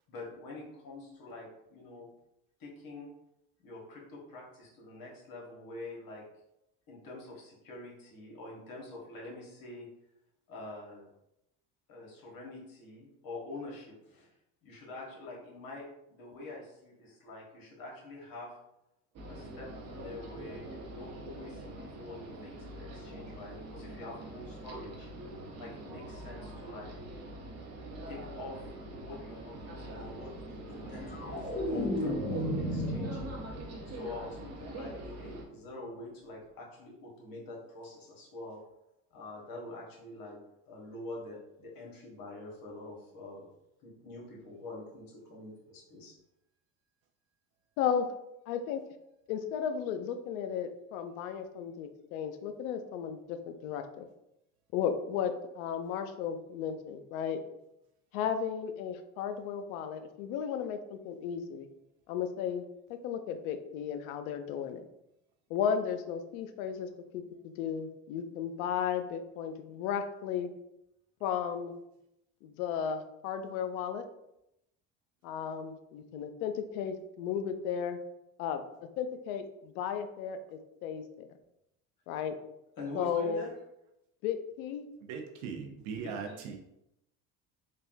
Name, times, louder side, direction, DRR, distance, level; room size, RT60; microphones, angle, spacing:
voice 1, 0.1-2.1 2.6-3.1 3.6-6.2 6.9-9.9 10.5-11.1 11.9-14.3 14.6-18.5 19.2-25.1 25.6-26.9 28.1-33.2 33.9-38.6 39.1-40.4 40.7-43.4 43.8-46.1 82.8-83.5 86.0-86.4, left 2 dB, 55° left, -2 dB, 1.3 m, -46 dB
sound 1, 19.1-35.4, right 1 dB, 35° right, 0.8 m, -44 dB
sound 2, 30.7-33.9 34.2-34.6, left 1 dB, 20° left, 1.1 m, -34 dB
voice 2, 48.5-48.8 49.3-54.1 54.7-57.4 58.1-61.7 62.1-62.6 62.9-64.8 65.5-70.5 71.2-71.7 72.4-74.1 75.2-78.0 78.4-78.6 79.0-81.3 82.1-82.4 82.9-83.4 84.2-84.9, left 8 dB, 80° left, 8 dB, 0.5 m, -34 dB
voice 3, 85.0-86.6, right 6 dB, 65° right, 4 dB, 0.5 m, -39 dB
3.4 x 2.2 x 2.5 m, 0.84 s
hypercardioid pair, 75°, 42 cm